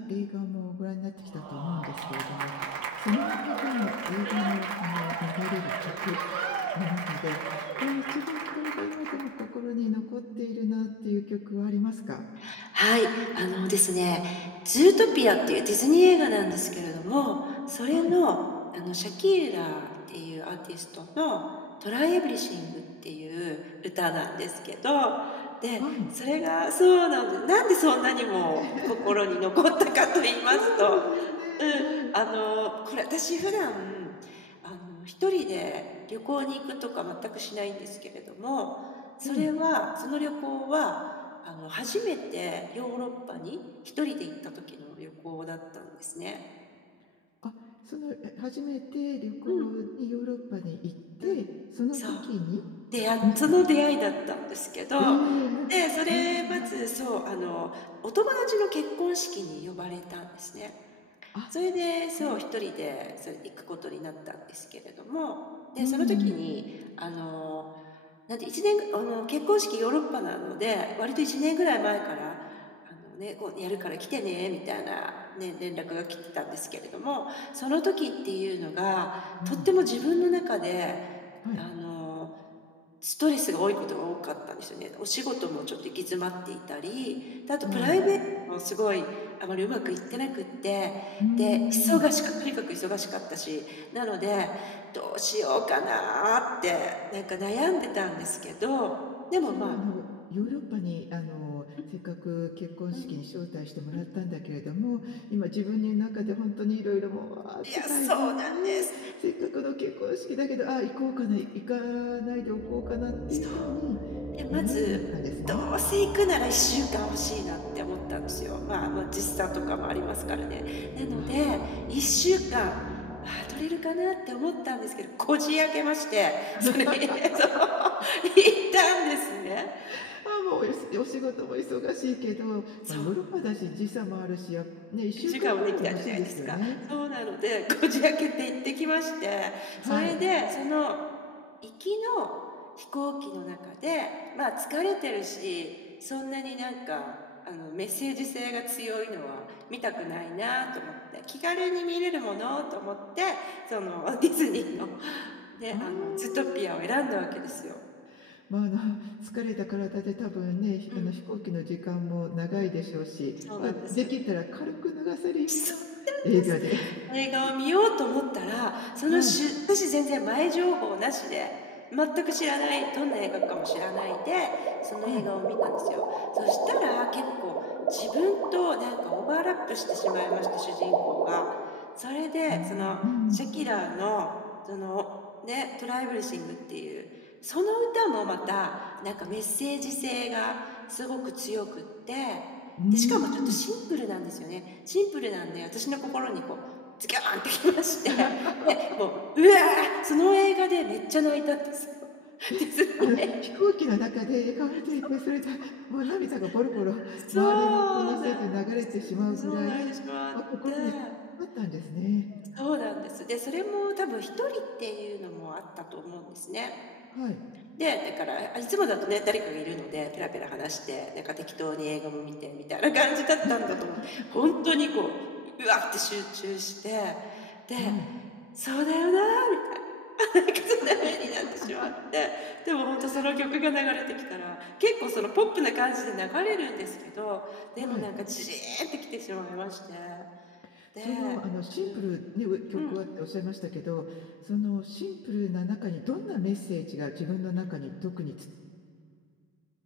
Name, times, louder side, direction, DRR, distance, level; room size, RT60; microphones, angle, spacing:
voice 1, 0.0-6.2 6.7-12.3 17.9-18.1 25.8-26.1 28.5-29.2 30.1-32.1 39.2-39.5 47.4-47.5 47.8-50.9 51.2-51.5 51.7-52.6 53.2-53.5 55.0-56.7 61.3-61.5 62.2-62.4 65.8-66.4 79.4-79.6 81.4-81.6 87.6-88.0 91.2-92.0 99.5-100.0 100.3-114.2 114.5-115.6 121.1-121.4 126.5-127.2 129.8-136.8 139.8-140.1 155.7-156.7 158.1-165.9 166.2-166.9 167.4-167.5 169.1-169.3 175.0-175.3 182.5-183.4 192.8-193.6 198.1-198.7 202.5-202.7 203.0-203.2 203.6-209.9 210.3-210.9 211.4-212.3 217.1-217.4 223.4-224.3 227.8-228.0 230.8-231.1 231.4-231.9 233.0-233.2 237.8-238.1 240.7-248.4, left 7 dB, 45° left, 3 dB, 0.8 m, -31 dB
Applause / Crowd, 1.3-9.5, right 7 dB, 70° right, 1.1 m, -34 dB
voice 2, 12.4-18.4 18.7-21.4 21.8-22.7 23.0-25.8 26.2-31.3 31.6-35.8 36.1-38.0 38.3-38.7 39.2-41.1 41.4-43.6 44.0-44.3 44.8-45.9 46.2-46.4 49.5-49.7 51.2-51.4 52.0-52.2 52.9-55.2 55.7-60.7 61.2-63.4 63.7-64.1 64.5-64.6 65.0-65.3 65.7-66.6 67.0-67.6 68.3-76.1 76.3-81.0 81.6-82.3 83.0-88.2 88.5-98.9 99.3-99.8 100.4-100.5 102.9-103.1 103.9-104.0 107.6-109.1 113.4-113.7 114.4-115.0 115.5-122.9 123.2-126.9 127.1-130.1 132.9-133.1 135.2-136.2 136.5-141.0 141.6-142.3 142.9-144.1 144.3-145.7 146.0-147.1 147.4-157.8 160.9-161.1 162.5-162.7 163.5-164.1 165.5-165.7 166.1-166.4 166.7-171.5 171.9-183.0 183.3-184.3 184.7-185.1 185.4-187.0 187.4-191.7 192.1-192.4 192.9-196.6 197.0-198.3 198.7-201.6 202.4-203.3 206.0-206.2 206.4-206.5 207.3-208.5 209.1-210.4 210.7-211.1 212.6-215.6 215.9-216.7 217.8-225.1 225.6-227.9 228.6-229.8 230.2-240.2 241.0-241.4 241.8-242.0 242.7-243.0, left 3 dB, 20° left, 2 dB, 1.9 m, -28 dB
sound 1, 112.0-123.6, right 1 dB, ahead, 1.4 m, -36 dB
Preparing the mixture, 172.3-181.4, right 5 dB, 85° right, 2.6 m, -29 dB
18.5 x 11.5 x 5.2 m, 2.2 s
supercardioid pair, 60°, 35 cm